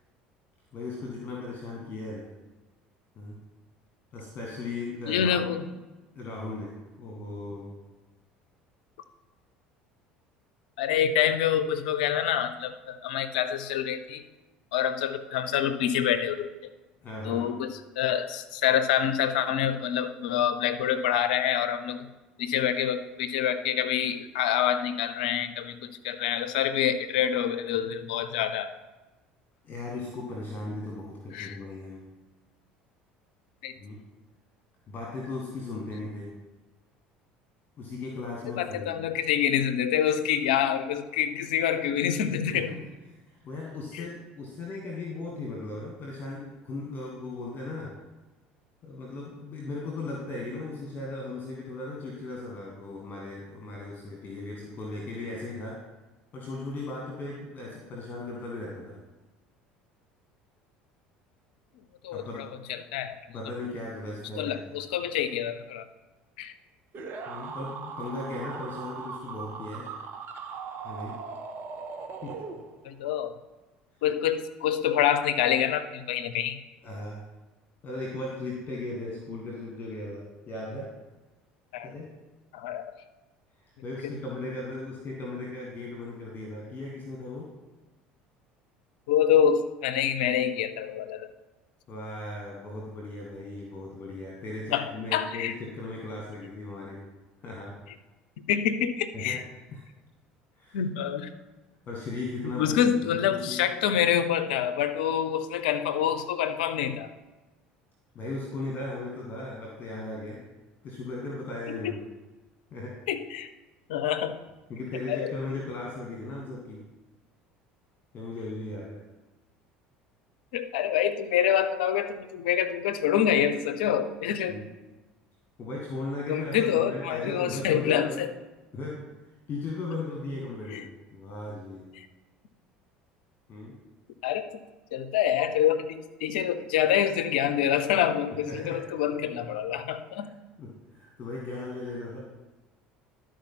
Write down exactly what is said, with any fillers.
भाई उसको जितना परेशान किया है, स्पेशली मुझे लगा वो राहुल ने। ओहो। अरे एक टाइम पे वो कुछ हो गया था ना, मतलब हमारी क्लासेस चल रही थी और हम सब हम सब लोग पीछे बैठे हुए थे। हाँ तो हाँ। कुछ अ, सर सामने सर सामने मतलब ब्लैक बोर्ड पे पढ़ा रहे हैं और हम लोग पीछे बैठ के पीछे बैठ के कभी आ- आवाज निकाल रहे हैं, कभी कुछ कर रहे हैं। सर भी इटरेट हो गए थे उस दिन बहुत ज्यादा। यार उसको परेशान भी तो बहुत करते थे भाई हम। हम्म, बातें तो उसकी सुनते नहीं थे, उसी के क्लास में बातें थे। तो हम लोग किसी की नहीं सुनते थे, उसकी क्या, उसकी किसी और की भी नहीं सुनते थे। वो यार उससे उससे नहीं कभी वो थी, मतलब ना परेशान। खुन वो बोलते हैं ना, मतलब मेरे को तो लगता है कि ना उसे शायद हमसे भी थोड़ा ना चिड़चिड़ा सा था, वो हमारे हमारे उससे बिहेवियर से को लेके भी ऐसे ही था। और छोटी छोटी बातों पे ऐसे परेशान करता भी रहता था। वो तो अब थोड़ा बहुत चलता है पता नहीं क्या मतलब, करा उसको इसने। लग, उसको भी चाहिए था थोड़ा। हम्म, पर पंगा क्या है ना, परेशान भी तो उसको बहुत किया है है भाई। वही तो, कुछ कुछ कुछ तो भड़ास निकालेगा ना कहीं ना कहीं। हाँ। और एक बार ट्रिप पे गए थे, स्कूल का ट्रिप जो गया था, याद है? हाँ, भाई उसके कमरे का उसके कमरे का गेट बंद कर दिया था, किया किसने था वो? वो तो मैंने ही मैंने ही किया था वो वाला वाह बहुत बढ़िया भाई, बहुत बढ़िया, तेरे चक्कर में तेरे चक्कर में क्लास लगी थी हमारी। हाँ। तो। और शरीफ इतना उसको मतलब शरीफ। शक तो मेरे ऊपर था, बट वो उसने कंफर्म वो उसको कंफर्म नहीं था। भाई उसको नहीं था, हमें तो था, अब तो याद आ गया। तो शुक्र कर बताया नहीं हमें। क्योंकि तेरे चक्कर में जो क्लास लगी थी ना हम सबकी, ये मुझे अभी भी याद है। अरे भाई तुम मेरे बात बताओगे तो तुम मैं तुमको छोड़ूंगा, ये तो सोचो। हम्म। वो भाई छोड़ना क्या तुम था, भी ऐसा तो पह, तुम्हारे पहले तो बहुत खुद कमरे में था, प्लान्स है। टीचर को बंद कर दिए कमरे में। वाह जी। हम्म। अरे तो चलता है यार, चलो टीचर ज्यादा ही उस दिन ज्ञान दे रहा था ना हम लोग को, इसलिए तो उसको बंद करना पड़ा था। तो भाई ज्ञान ले लेना था।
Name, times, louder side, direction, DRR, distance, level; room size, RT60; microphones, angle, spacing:
voice 1, 0.7-2.3 3.2-3.4 4.1-5.5 6.2-7.7 17.0-17.5 29.6-32.0 33.8-34.0 34.9-36.3 37.8-38.9 42.5-42.8 43.1-47.9 48.8-55.8 56.3-59.0 62.1-62.5 63.3-64.8 67.3-69.9 70.8-71.2 72.2-72.4 76.8-77.2 77.8-80.9 81.8-82.1 83.8-87.5 91.9-97.0 97.4-97.7 99.1-99.4 99.7-99.8 100.5-100.8 101.9-102.8 103.0-103.6 108.1-110.4 110.8-112.0 112.7-113.0 114.7-116.8 118.1-119.0 124.5-124.7 125.6-128.2 128.7-129.1 129.5-130.8 131.1-131.9 133.5-133.7 138.5-138.8 140.1-140.3 140.6-142.2, left 2 dB, 40° left, -2 dB, 2.1 m, -37 dB
voice 2, 5.1-5.6 10.8-14.2 14.7-16.5 17.2-22.1 22.4-28.7 31.3-31.6 33.6-33.7 38.6-42.7 43.9-44.0 62.0-63.2 64.4-65.9 66.4-66.5 72.8-73.3 74.0-76.6 81.7-81.9 82.5-82.9 89.1-91.3 94.7-95.5 98.4-99.4 100.7-101.3 102.4-107.1 111.7-111.9 113.1-113.5 113.9-114.4 115.1-115.3 120.5-124.6 126.3-128.3 130.7-130.8 132.0-132.1 134.2-134.6 134.9-140.3, left 9 dB, 75° left, 11 dB, 0.6 m, -26 dB
sound 1, 66.9-73.0, right 5 dB, 50° right, 1.3 m, -39 dB
12.0 x 4.8 x 5.8 m, 1.2 s
hypercardioid pair, 65°, 5 cm